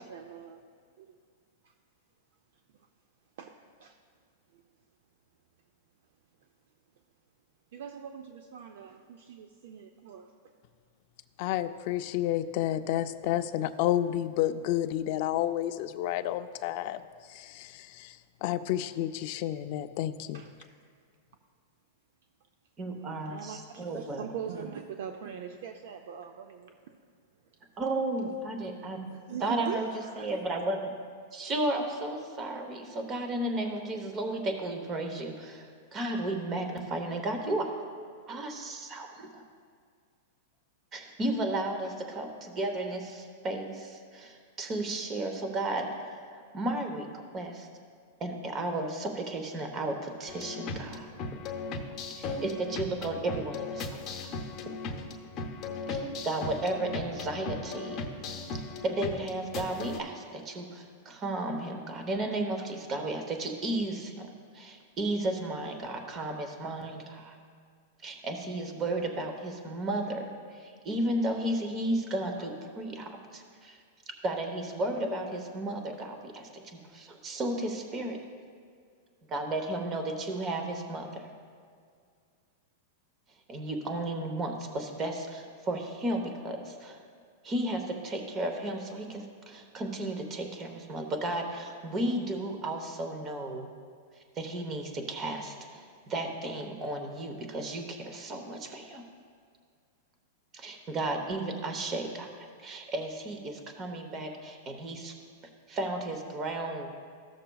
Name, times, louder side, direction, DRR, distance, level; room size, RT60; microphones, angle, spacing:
voice 1, 0.0-0.6 1.0-1.2 1.6-1.7 3.4-4.0 4.5-4.6 7.7-10.3 20.3-20.5 23.3-26.9 29.0-30.3, right 8 dB, 65° right, 6 dB, 0.5 m, -42 dB
voice 2, 11.4-17.0 17.3-20.4, left 12 dB, 45° left, 10 dB, 0.4 m, -30 dB
voice 3, 22.8-24.2 27.8-29.0 29.4-29.9 30.2-30.9 31.3-37.7 38.3-39.3 40.9-47.7 48.2-51.1 52.2-53.9 54.2-54.3 55.9-58.0 58.8-67.3 68.0-70.3 70.6-73.8 74.2-76.6 76.9-78.2 79.3-81.3 83.5-87.0 87.4-93.7 94.4-99.0 100.5-105.1 105.7-106.9, right 1 dB, 20° right, 4 dB, 0.9 m, -34 dB
vox and bells . Electronic loop, 50.3-60.0, left 3 dB, 30° left, 0.8 m, -37 dB
14.5 x 6.6 x 2.3 m, 2.1 s
supercardioid pair, 160°, 0 cm